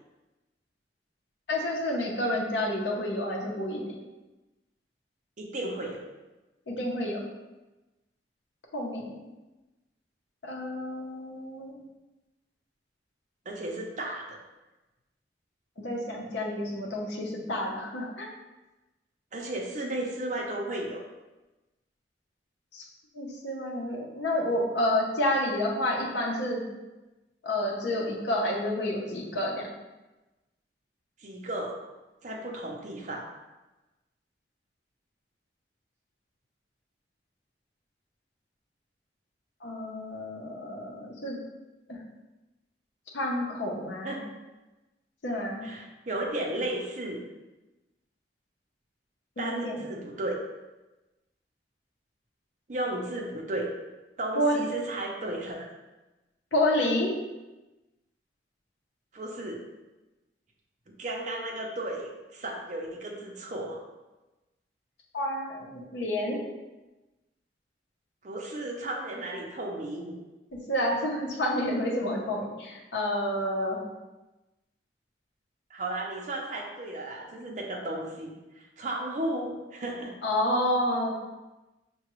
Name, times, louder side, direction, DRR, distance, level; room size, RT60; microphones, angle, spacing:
voice 1, 1.5-3.8 6.7-7.2 8.7-9.2 10.4-11.7 15.8-18.3 22.7-22.8 23.1-26.6 27.4-29.7 39.6-41.4 41.9-42.0 43.1-44.2 45.2-45.7 49.4-49.9 54.3-54.6 56.5-57.1 65.1-66.4 70.7-73.8 80.2-81.1, left 1 dB, 75° left, -2 dB, 0.8 m, -29 dB
voice 2, 5.4-6.0 13.5-14.4 19.3-21.0 31.2-31.8 32.2-33.3 44.0-44.2 45.6-47.2 49.4-50.4 52.7-53.7 54.2-55.7 59.1-59.6 60.9-63.8 68.2-70.2 75.7-80.1, right 1 dB, 40° right, -1 dB, 0.6 m, -34 dB
5.6 x 2.3 x 3.0 m, 1.1 s
head